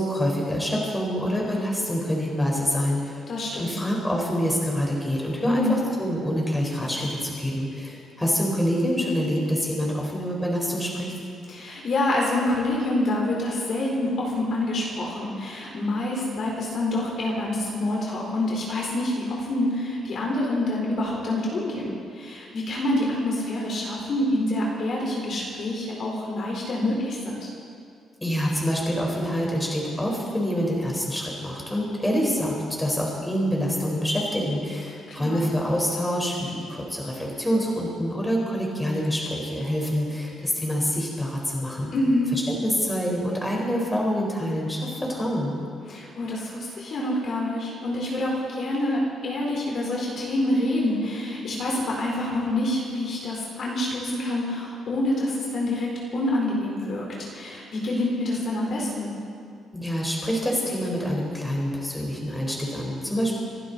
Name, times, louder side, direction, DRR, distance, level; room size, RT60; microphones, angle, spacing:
voice 1, 0.0-3.2 3.6-11.1 28.2-41.9 42.3-45.6 59.7-63.3, equal, 10° left, -2 dB, 4.7 m, -26 dB
voice 2, 3.3-3.8 5.4-5.8 11.5-27.5 35.1-35.4 41.9-42.3 45.9-57.0 57.3-59.1, left 1 dB, 55° left, -3 dB, 4.3 m, -27 dB
27.5 x 11.5 x 4.2 m, 2.4 s
cardioid pair, 90°, 0 cm